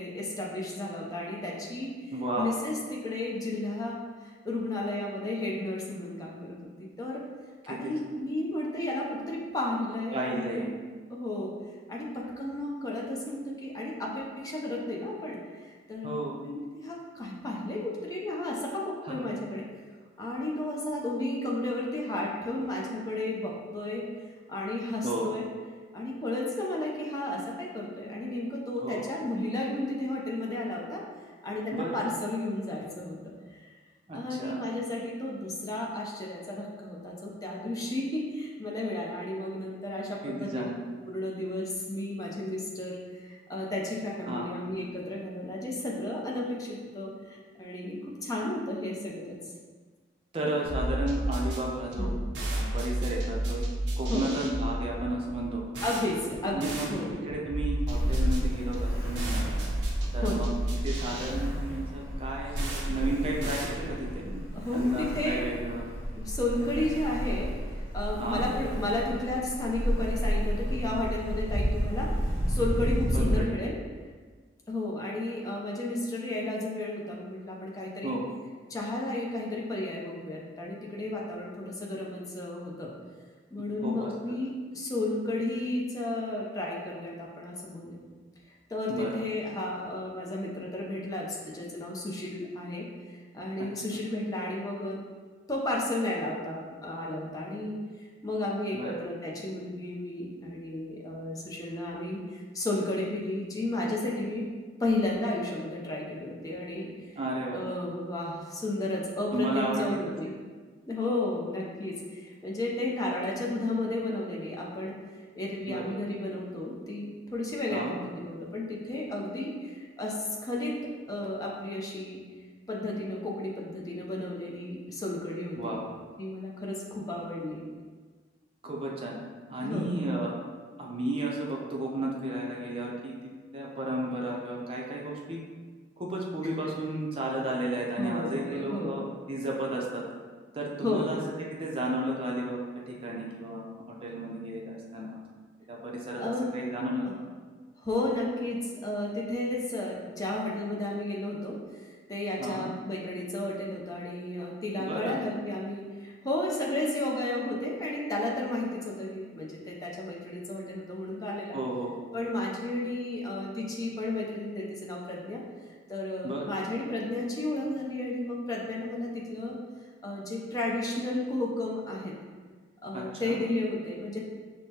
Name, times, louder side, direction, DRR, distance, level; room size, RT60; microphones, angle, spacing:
voice 1, 0.0-6.7 7.0-7.2 7.7-10.7 11.1-11.5 11.9-19.6 20.2-24.0 24.5-25.5 25.9-31.0 31.4-33.7 34.1-40.7 41.1-49.5 52.0-52.2 54.1-54.3 55.8-57.1 60.2-60.5 64.5-65.4 66.1-72.1 72.5-73.8 74.7-78.1 78.7-82.9 83.5-88.0 88.7-95.0 95.5-104.4 104.8-107.1 107.5-110.3 110.9-114.9 115.3-120.8 121.1-122.2 122.7-125.8 126.2-127.6 129.6-129.9 138.0-139.1 140.8-141.1 146.2-146.5 147.8-161.6 162.1-165.4 165.9-169.6 170.0-172.1 172.8-174.2, left 1 dB, 20° left, -3 dB, 0.6 m, -33 dB
voice 2, 2.1-2.5 7.7-7.9 10.1-10.7 16.0-16.4 19.0-19.2 25.0-25.4 28.8-29.0 31.7-32.0 34.1-34.6 40.2-40.8 44.2-44.5 50.3-52.1 52.5-53.6 54.0-55.6 56.5-56.9 57.2-59.5 60.1-60.5 60.8-64.4 64.7-65.9 66.6-66.7 68.2-68.5 73.1-73.5 78.0-78.2 83.8-84.1 88.9-89.2 98.7-98.9 107.2-107.6 109.3-110.0 115.7-116.0 117.7-118.0 125.6-125.8 128.6-129.2 129.5-130.3 130.8-133.1 133.5-135.4 136.0-140.0 140.5-141.2 141.6-142.6 142.9-145.1 145.7-147.2 152.4-152.7 154.8-155.2 161.5-162.0 166.2-166.5 172.9-173.4, right 1 dB, 30° right, -2 dB, 0.6 m, -33 dB
sound 1, 50.6-64.3, right 1 dB, 85° right, 0.6 m, -32 dB
Ocean, 57.9-73.4, equal, 60° left, 1.0 m, -32 dB
6.3 x 2.2 x 2.8 m, 1.5 s
head